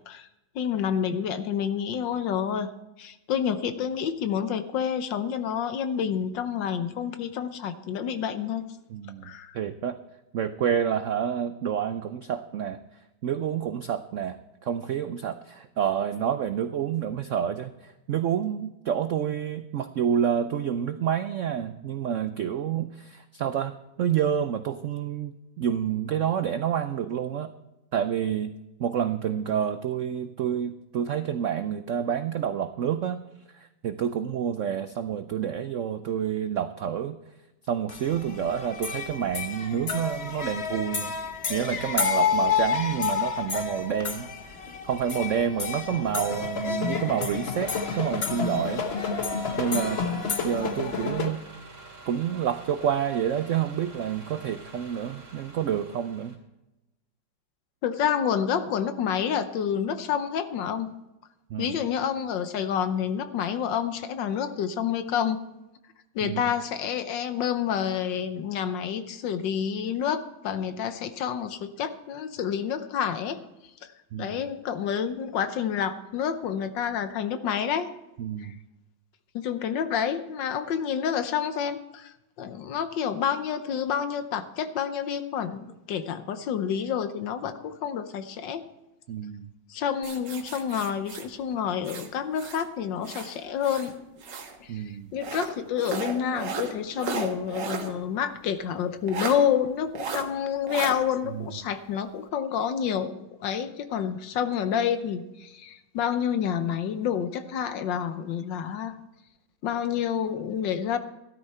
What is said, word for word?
Khi mà nằm bệnh viện thì mình nghĩ ôi rồi, tôi nhiều khi tôi nghĩ chỉ muốn về quê sống cho nó yên bình, trong lành, không khí trong sạch, đỡ bị bệnh thôi. Ừ, thiệt á, về quê là hả, đồ ăn cũng sạch nè, nước uống cũng sạch nè, không khí cũng sạch. Rồi nói về nước uống nữa mới sợ chứ. Nước uống chỗ tôi, mặc dù là tôi dùng nước máy nha, nhưng mà kiểu sao ta, nó dơ mà tôi không dùng cái đó để nấu ăn được luôn á. Tại vì một lần tình cờ tôi tôi tôi thấy trên mạng người ta bán cái đầu lọc nước á, thì tôi cũng mua về, xong rồi tôi để vô tôi lọc thử, xong một xíu tôi gỡ ra tôi thấy cái màng nước nó, nó đen thui luôn. Nghĩa là cái màng lọc màu trắng nhưng mà nó thành ra màu đen, không phải màu đen mà nó có màu như cái màu reset, cái màu kim loại á. Nên là giờ tôi kiểu cũng lọc cho qua vậy đó, chứ không biết là có thiệt không nữa, nên có được không nữa. Thực ra nguồn gốc của nước máy là từ nước sông hết mà ông. Ừ. Ví dụ như ông ở Sài Gòn thì nước máy của ông sẽ là nước từ sông Mekong. Ừ. Người ta sẽ bơm vào nhà máy xử lý nước và người ta sẽ cho một số chất xử lý nước thải ấy. Ừ. Đấy, cộng với quá trình lọc nước của người ta là thành nước máy đấy. Ừ. Dùng cái nước đấy mà ông cứ nhìn nước ở sông xem, nó kiểu bao nhiêu thứ, bao nhiêu tạp chất, bao nhiêu vi khuẩn, kể cả có xử lý rồi thì nó vẫn cũng không được sạch sẽ. Ừ. Sông sông ngòi, ví dụ sông ngòi ở các nước khác thì nó sạch sẽ hơn. Ừ. Như trước thì tôi ở bên Nga, tôi thấy sông ở mát, kể cả ở thủ đô nước cũng trong veo luôn, nó cũng sạch, nó cũng không có nhiều ấy. Chứ còn sông ở đây thì bao nhiêu nhà máy đổ chất thải vào, rồi là bao nhiêu người dân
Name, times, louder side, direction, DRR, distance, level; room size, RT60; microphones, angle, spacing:
voice 1, 0.5-2.7 3.0-8.6 9.2-9.6 57.8-60.9 61.6-65.4 66.1-73.4 73.8-73.9 74.2-77.9 78.4-78.5 79.3-88.6 89.7-93.9 94.6-109.0 109.6-111.0, left 8 dB, 75° left, 10 dB, 1.5 m, -29 dB
voice 2, 8.9-10.0 10.3-12.8 13.2-27.5 27.9-28.5 28.8-33.2 33.8-37.2 37.7-41.1 41.5-44.3 44.8-48.8 49.6-50.0 50.4-51.4 52.1-56.4 61.5-61.8 66.2-66.4 74.1-74.4 78.2-78.5 89.1-89.5 94.7-95.1 101.2-101.5, right 9 dB, 85° right, 10 dB, 0.6 m, -28 dB
sound 1, 37.9-51.3, left 6 dB, 40° left, 1.1 m, -30 dB
sound 2, 47.6-56.4, right 2 dB, 50° right, 3.2 m, -47 dB
sound 3, 90.0-92.7 93.0-94.6 95.2-97.9 98.3-98.4 99.1-99.4 99.9-100.2 100.7-100.9, right 5 dB, 70° right, 1.9 m, -35 dB
13.5 x 12.5 x 4.3 m, 0.97 s
omnidirectional pair, 2.0 m